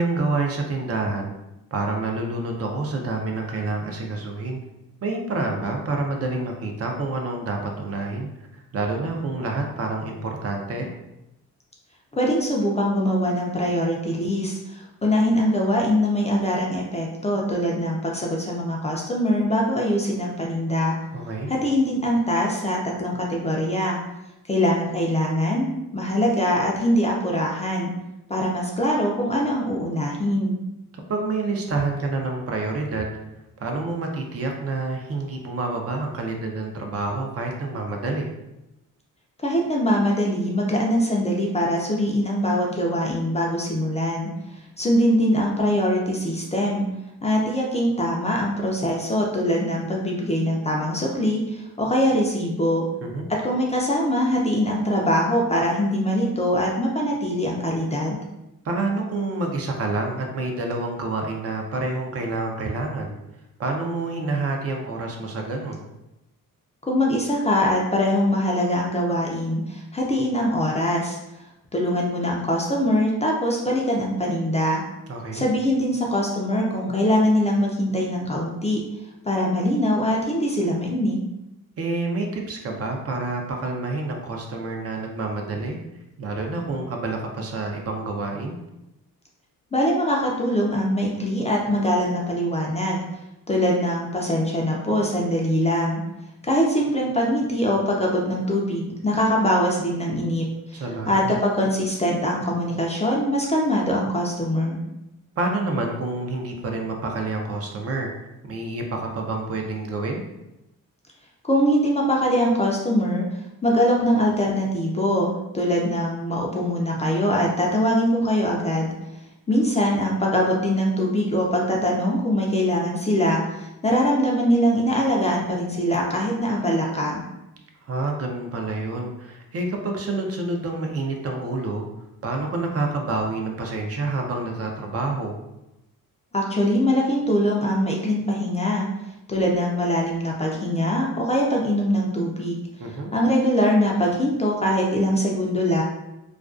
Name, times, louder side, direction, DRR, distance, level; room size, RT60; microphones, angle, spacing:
voice 1, 0.0-1.4 1.7-4.6 5.0-10.9 21.1-21.5 31.1-33.2 33.6-38.3 53.0-53.3 58.6-63.2 63.6-65.8 75.1-75.5 81.8-85.8 86.2-88.6 100.7-101.4 105.4-108.1 108.5-110.2 127.8-131.8 132.2-135.3 142.8-143.1, right 3 dB, 45° right, 1 dB, 0.4 m, -28 dB
voice 2, 12.1-21.0 21.5-24.0 24.5-25.7 25.9-27.9 28.3-30.6 39.4-44.3 44.8-46.9 47.2-52.8 53.3-58.2 66.9-71.2 71.7-74.8 75.3-78.8 79.3-81.2 89.7-93.0 93.5-96.0 96.4-104.8 111.4-113.2 113.6-118.9 119.5-127.2 136.3-138.9 139.3-142.6 143.1-145.8, equal, 20° left, -2 dB, 0.3 m, -22 dB
2.4 x 2.2 x 2.3 m, 0.92 s
cardioid pair, 100°, 34 cm